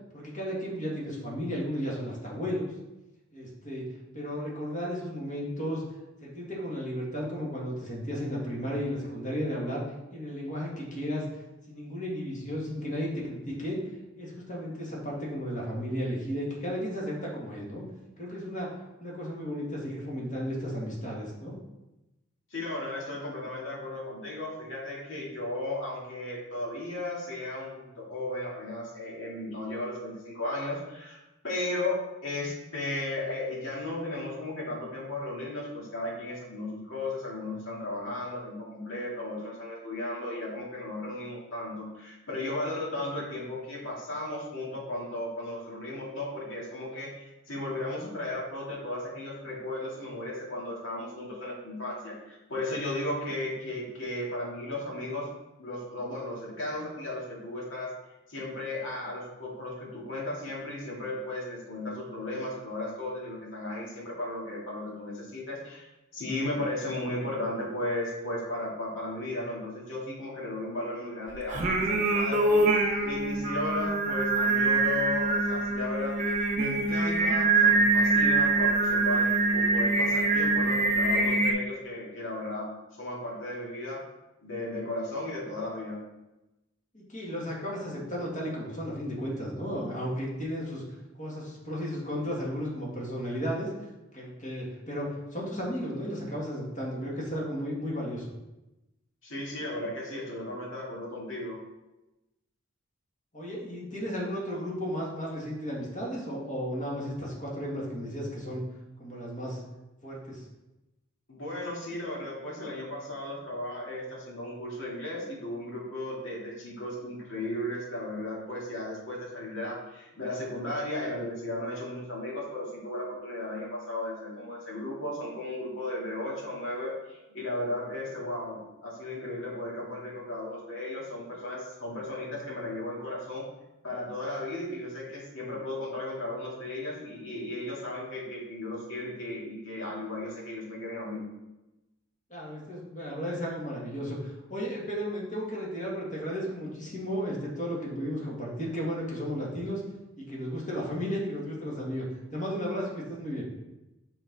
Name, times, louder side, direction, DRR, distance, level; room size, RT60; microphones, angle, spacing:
voice 1, 0.1-2.7 3.3-3.8 4.1-5.8 6.2-9.8 10.1-11.3 11.7-13.8 14.2-17.8 18.2-18.7 19.0-21.6 86.9-90.8 91.1-93.7 94.1-98.3 103.3-108.6 109.0-109.6 110.0-110.5 142.3-149.8 150.2-152.0 152.3-153.5, equal, 40° left, -4 dB, 2.2 m, -34 dB
voice 2, 22.5-31.2 31.4-55.3 55.6-57.9 58.3-72.7 73.0-76.2 76.5-84.0 84.4-86.0 99.2-101.6 111.3-133.5 133.8-141.3, left 1 dB, 70° left, -5 dB, 2.3 m, -35 dB
Singing, 71.5-81.5, right 3 dB, 40° right, 1.0 m, -24 dB
7.0 x 4.6 x 4.2 m, 0.98 s
head